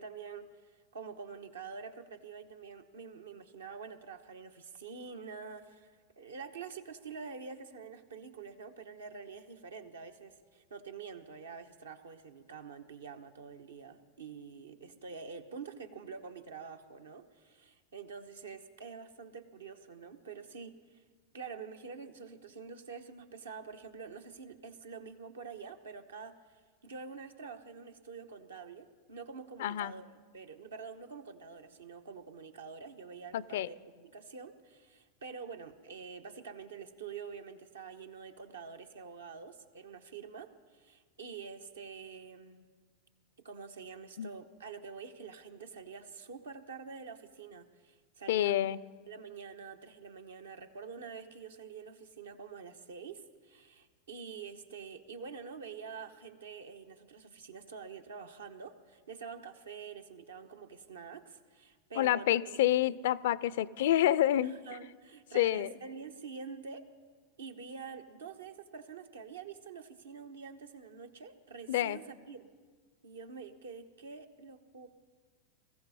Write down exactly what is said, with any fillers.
también como comunicadora corporativa y también me, me imaginaba, bueno, trabajar en oficina, la clásica estilo de vida que se ve en las películas, ¿no? Pero la realidad es diferente, a veces, no te miento, ya a veces trabajo desde mi cama, en pijama todo el día y estoy, el punto es que cumplo con mi trabajo, ¿no? Entonces es, es bastante curioso, ¿no? Pero sí, claro, me imagino que su situación de ustedes es más pesada, por ejemplo, no sé si es lo mismo por allá, pero acá yo alguna vez trabajé en un estudio contable, no como comunicadora, Ajá, pero, no, perdón, no como contadora, sino como comunicadora, yo veía la ok, parte de comunicación, pero bueno, eh, básicamente el estudio obviamente estaba lleno de contadores y abogados, era una firma, y este, ¿cómo se llama esto? A lo que voy es que la gente salía súper tarde de la oficina, salían sí, de la mañana, tres de la mañana, recuerdo una vez que yo salí de la oficina como a las seis, y, este, y bueno, ¿no? Veía gente en las otras oficinas todavía trabajando, les daban café, les invitaban como que snacks, pero una cuando pixita para que se queden. ajá, regresé al Sí, día siguiente y vi a dos de esas personas que había visto en la oficina un día antes en la noche, recién de, salir. Y yo me quedé, qué locura.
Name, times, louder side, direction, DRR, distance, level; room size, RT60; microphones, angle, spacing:
voice 1, 0.0-5.9 6.2-21.0 21.3-30.1 30.3-42.7 43.4-48.7 49.0-62.4 62.9-63.0 64.4-66.8 67.4-72.5 73.0-74.9, right 5 dB, 75° right, 6 dB, 1.0 m, -47 dB
voice 2, 29.6-29.9 33.3-33.7 44.2-44.3 48.3-48.8 62.0-64.5 65.3-65.7 71.7-72.0, left 13 dB, 65° left, 20 dB, 0.4 m, -28 dB
21.5 x 14.5 x 4.2 m, 1.5 s
figure-of-eight pair, 90°, 0 cm